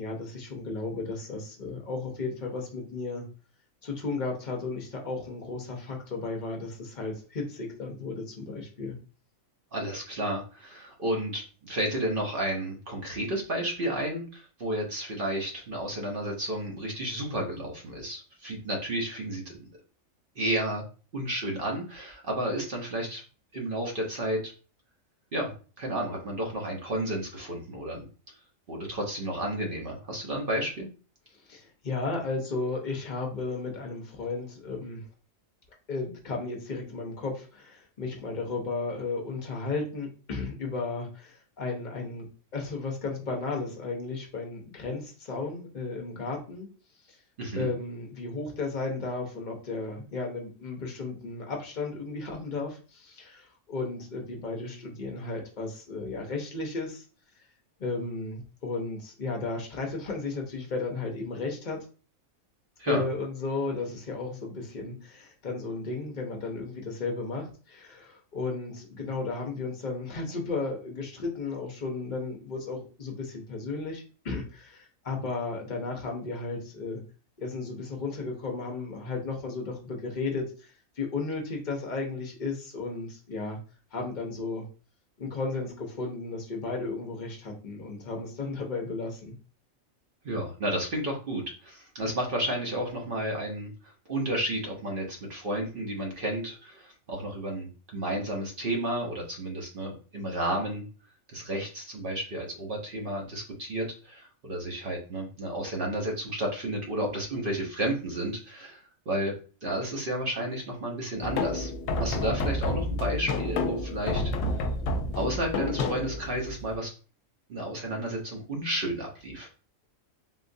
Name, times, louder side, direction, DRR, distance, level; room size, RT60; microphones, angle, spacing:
voice 1, 0.0-3.2 3.8-9.0 31.5-35.0 35.9-42.3 42.5-46.7 47.1-47.2 47.6-57.0 57.8-61.8 62.9-77.0 77.4-83.6 83.9-84.7 85.2-89.3, left 3 dB, 45° left, 0 dB, 0.7 m, -34 dB
voice 2, 9.7-19.7 20.4-20.9 21.1-23.2 23.5-24.5 25.3-28.1 28.7-30.9 47.4-47.7 62.8-63.1 90.2-100.9 101.3-109.3 109.6-111.7 112.0-114.2 114.5-114.7 115.2-116.9 117.5-119.5, right 1 dB, 50° right, 0 dB, 0.8 m, -32 dB
sound 1, 111.2-116.7, left 2 dB, 75° left, 0.9 m, -30 dB
3.8 x 2.4 x 2.6 m, 0.37 s
omnidirectional pair, 1.4 m